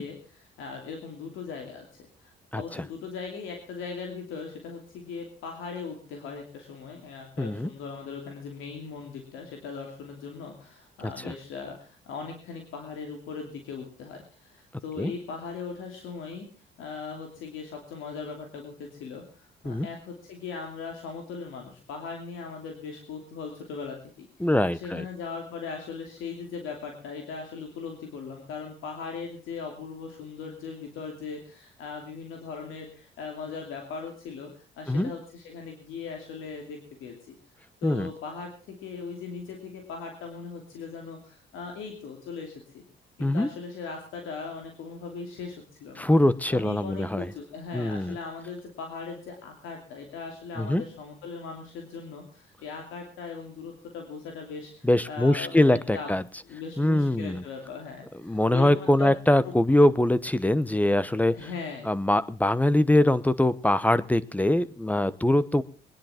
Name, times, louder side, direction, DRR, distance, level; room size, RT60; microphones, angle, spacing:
voice 1, 0.0-1.9 2.2-16.5 16.8-37.4 37.8-42.8 43.2-46.1 46.5-56.1 56.4-59.1 59.4-59.5 61.3-61.9, left 5 dB, 90° left, 2 dB, 2.8 m, -39 dB
voice 2, 2.5-2.8 7.4-7.7 11.0-11.3 15.0-15.1 19.6-19.9 24.4-25.0 34.9-35.1 37.8-38.1 43.2-43.5 46.0-47.3 47.7-48.2 50.6-50.8 54.8-56.2 56.8-57.4 58.2-61.3 61.8-65.6, left 1 dB, 10° left, 16 dB, 0.9 m, -23 dB
23.5 x 10.5 x 4.4 m, 0.38 s
cardioid pair, 90°, 20 cm